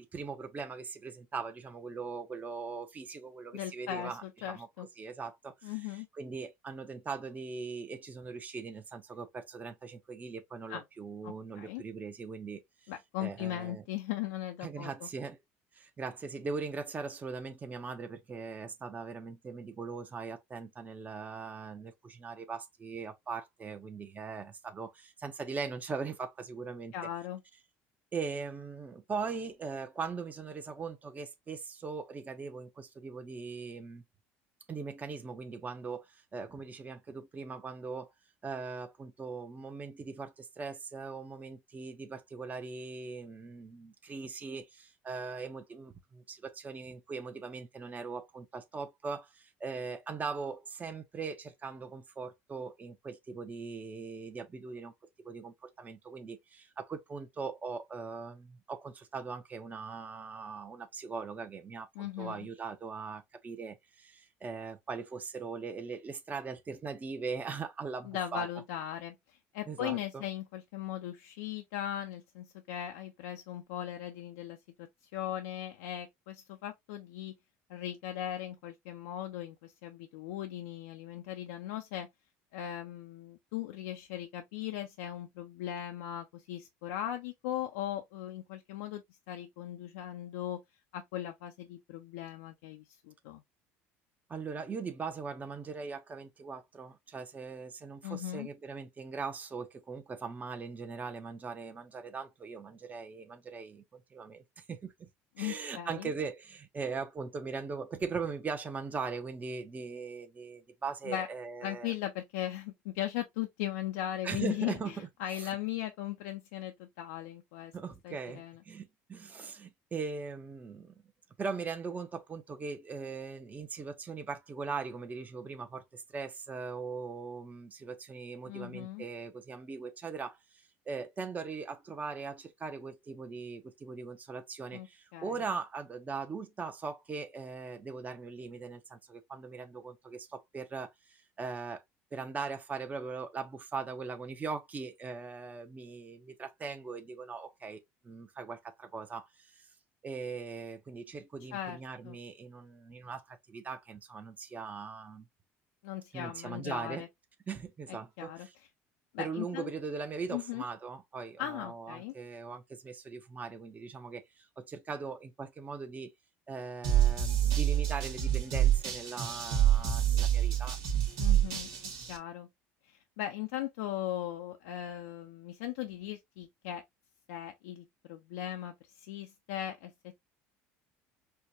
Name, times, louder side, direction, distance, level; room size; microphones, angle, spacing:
voice 1, 0.0-5.7 6.2-12.9 13.2-13.8 14.6-15.4 15.7-27.1 28.1-34.0 34.7-38.1 38.4-54.9 55.2-68.5 69.7-70.2 94.3-105.1 105.4-111.9 114.2-115.1 115.3-115.4 117.7-120.9 121.4-141.8 142.1-149.7 150.0-155.3 156.1-157.0 157.5-158.5 159.2-166.1 166.5-170.8, right 5 dB, 25° right, 0.7 m, -40 dB
voice 2, 3.5-4.9 5.6-6.1 10.7-10.8 11.2-11.8 12.9-15.1 26.9-27.4 62.0-62.5 68.0-77.3 77.7-82.1 82.5-90.6 90.9-93.4 98.0-98.5 105.4-106.1 111.1-111.3 111.6-114.8 115.2-117.7 118.0-118.6 128.5-129.1 134.7-134.9 135.1-135.4 151.5-151.8 152.0-152.2 155.8-157.1 157.9-158.7 159.1-159.7 160.3-160.6 161.4-162.1 171.2-171.7 172.1-172.5 172.8-176.8 177.3-180.1, left 12 dB, 90° left, 0.5 m, -38 dB
sound 1, 166.8-172.2, right 10 dB, 75° right, 1.4 m, -27 dB
4.5 x 2.2 x 2.7 m
supercardioid pair, 95°, 6 cm